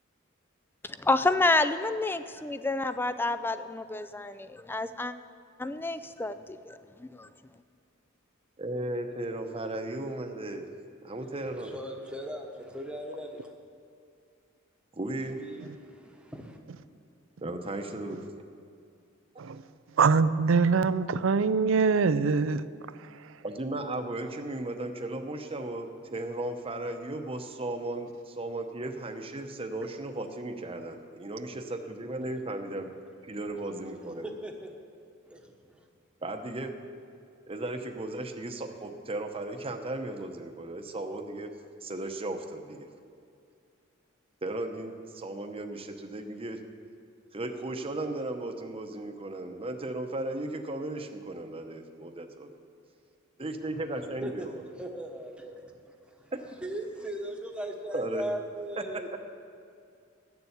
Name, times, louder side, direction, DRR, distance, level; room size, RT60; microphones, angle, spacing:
voice 1, 1.1-5.1 5.6-6.3 6.6-7.3, left 2 dB, 10° left, 11 dB, 0.4 m, -29 dB
voice 2, 8.6-10.7 11.0-11.7 14.9-16.1 17.4-18.2 19.3-19.6 23.4-32.9 33.2-34.3 36.2-36.7 37.5-42.9 44.4-46.6 47.3-52.5 53.4-54.5 56.3-56.4 57.9-58.2 58.8-59.2, right 2 dB, 30° right, 5 dB, 0.9 m, -36 dB
voice 3, 11.3-13.5 15.4-16.6 34.2-34.7 35.3-35.9 54.2-55.6 56.0-56.3 56.6-59.2, right 1 dB, 5° right, 1 dB, 1.1 m, -39 dB
voice 4, 20.0-22.6, right 5 dB, 70° right, 14 dB, 0.5 m, -23 dB
11.5 x 7.1 x 8.1 m, 2.4 s
head